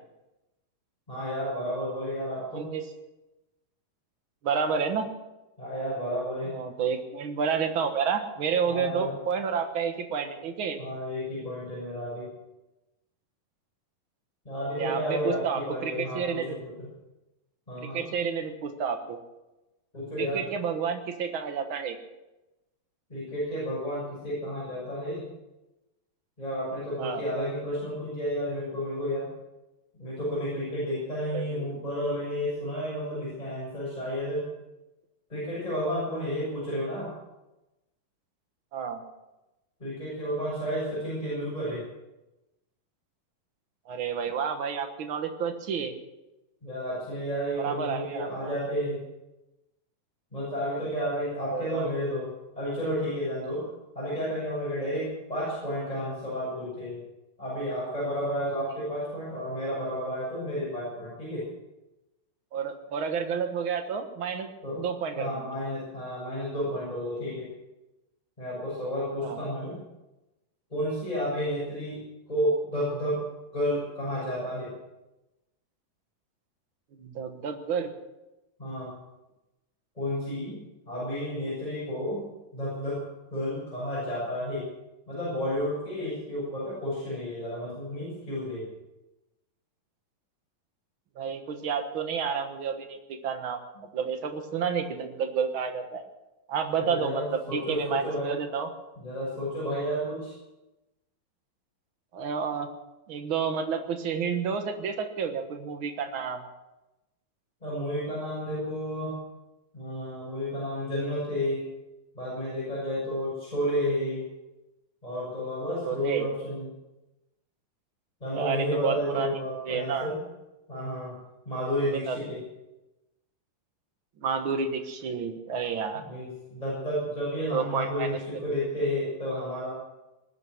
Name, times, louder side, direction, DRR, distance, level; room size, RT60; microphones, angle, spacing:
voice 1, 1.1-2.7 5.6-6.5 8.7-9.1 10.8-12.3 14.4-16.7 17.7-18.0 19.9-20.5 23.1-25.3 26.4-29.3 29.9-34.5 35.3-37.1 39.8-41.8 46.6-49.0 50.3-52.3 52.5-53.7 53.9-57.0 57.4-61.5 64.6-64.8 65.2-67.5 68.4-69.8 70.7-72.0 72.3-73.2 73.5-74.7 78.6-78.9 80.0-80.6 80.9-82.2 82.5-83.0 83.3-84.7 85.1-88.7 96.8-98.4 99.0-100.3 107.6-109.2 109.7-111.6 112.1-114.2 115.0-116.7 118.2-120.2 120.7-121.1 121.4-122.4 125.9-129.7, equal, 10° left, -7 dB, 6.6 m, -31 dB
voice 2, 2.5-2.8 4.4-5.1 6.5-10.8 14.8-16.5 17.8-19.2 20.2-22.0 27.0-27.2 31.3-31.8 38.7-39.0 43.9-45.9 47.6-48.5 51.5-51.9 62.5-64.5 64.8-65.4 69.2-69.4 77.0-77.9 91.2-93.6 93.9-96.0 96.5-98.7 102.1-102.7 103.1-106.4 115.8-116.3 118.3-120.1 122.1-122.2 124.2-126.0 127.5-128.1, right 6 dB, 60° right, 6 dB, 1.3 m, -30 dB
20.0 x 11.0 x 6.4 m, 0.99 s
omnidirectional pair, 4.2 m